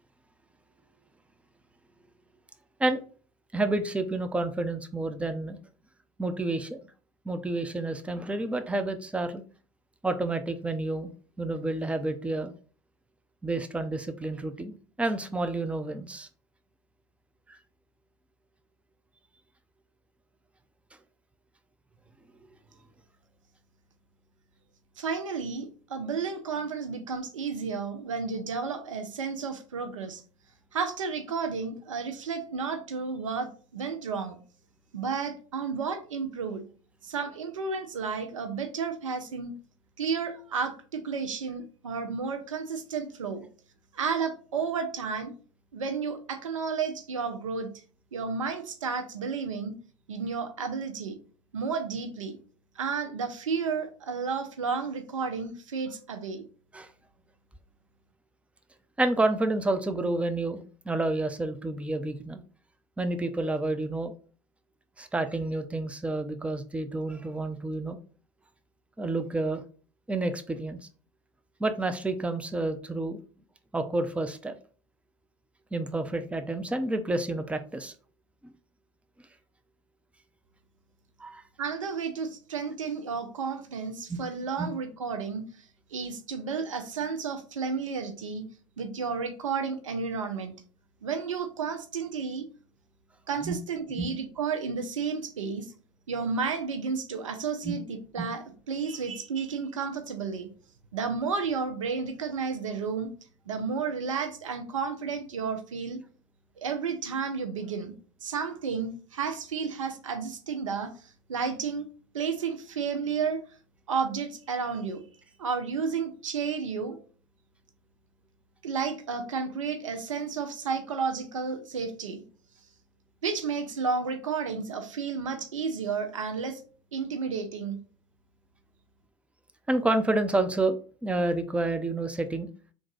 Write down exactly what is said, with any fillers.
And habits shape, you know, confidence more than motivation. Motivation is temporary, but habits are automatic when you, you know, build a habit uh, based on discipline routine and small, you know, wins. Finally, a building confidence becomes easier when you develop a sense of progress. After recording, uh, reflect not to what went wrong, but on what improved. Some improvements like a better passing, clear articulation, or more consistent flow add up over time. When you acknowledge your growth, your mind starts believing in your ability more deeply, and the fear of long recording fades away. And confidence also grow when you allow yourself to be a beginner. Many people avoid, you know, starting new things uh, because they don't want to, you know, uh, look uh, inexperienced. But mastery comes uh, through awkward first step, imperfect attempts, and replace, you know, practice. Another way to strengthen your confidence for long recording is to build a sense of familiarity with your recording environment. When you constantly consistently record in the same space, your mind begins to associate the pla- place with speaking comfortably. The more your brain recognizes the room, the more relaxed and confident you feel every time you begin. Something has feel has adjusting the lighting, placing familiar objects around you, or using chair you like uh, can create a sense of psychological safety, which makes long recordings uh, feel much easier and less intimidating. And confidence also uh, required, you know, setting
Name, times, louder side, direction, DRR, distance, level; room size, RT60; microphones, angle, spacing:
voice 1, 3.5-5.6 6.2-6.8 7.3-9.4 10.0-11.1 11.4-12.5 13.4-16.3 56.7-56.9 59.0-62.4 63.0-64.1 65.0-68.0 69.0-69.6 70.1-70.8 71.6-73.2 73.7-74.6 75.7-77.9 78.4-78.5 81.2-81.4 84.1-84.2 84.6-84.7 93.4-93.6 94.0-94.1 97.6-97.8 98.2-98.3 129.7-130.8 131.0-132.5, right 2 dB, 10° right, 8 dB, 0.5 m, -29 dB
voice 2, 25.0-30.2 30.7-34.4 34.9-36.6 37.0-39.5 40.0-43.4 43.9-45.3 45.7-47.7 48.1-49.7 50.1-51.2 51.5-52.4 52.8-56.4 81.6-85.6 85.9-88.4 88.8-90.5 91.0-92.5 93.3-95.7 96.1-100.5 100.9-103.1 103.5-106.0 106.6-107.9 108.2-111.8 112.1-113.4 113.9-115.0 115.4-117.0 118.6-122.2 123.2-126.6 126.9-127.8, right 5 dB, 85° right, 7 dB, 0.6 m, -32 dB
3.7 x 2.6 x 4.6 m, 0.39 s
hypercardioid pair, 75°, 16 cm